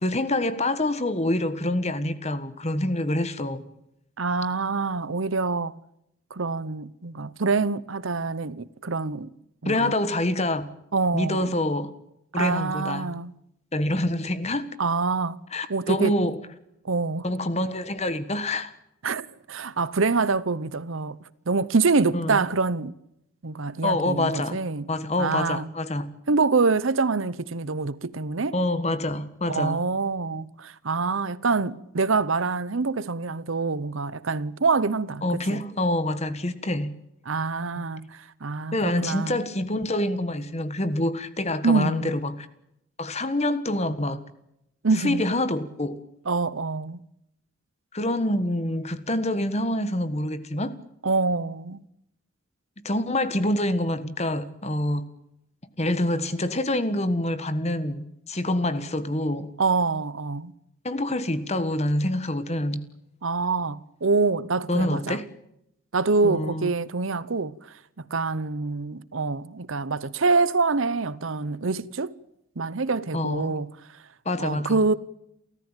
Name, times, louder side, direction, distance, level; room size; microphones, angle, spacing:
voice 1, 0.0-3.6 9.6-10.7 11.1-11.9 12.3-13.1 13.7-14.7 15.5-16.4 17.2-18.7 22.1-22.4 23.8-24.6 24.9-26.1 28.5-29.8 35.2-36.9 37.8-37.9 38.7-42.3 43.0-44.2 45.0-46.0 47.9-50.7 52.8-55.0 55.8-59.5 60.8-62.9 64.7-65.3 66.2-66.7 73.1-73.6 74.2-74.8, left 1 dB, 30° left, 1.5 m, -26 dB
voice 2, 4.2-5.8 6.3-9.3 9.6-9.9 10.9-11.6 12.4-13.3 14.8-15.4 15.7-16.1 16.8-17.3 19.0-21.2 21.5-23.0 23.4-24.9 25.2-25.7 26.3-28.5 29.5-35.2 35.5-35.6 37.3-39.4 41.6-42.2 44.8-45.2 46.3-47.0 51.0-51.8 59.6-60.5 63.2-65.2 65.9-67.6 68.1-72.2 72.6-73.7 74.4-74.9, right 4 dB, 70° right, 0.8 m, -25 dB
30.0 x 14.0 x 9.1 m
head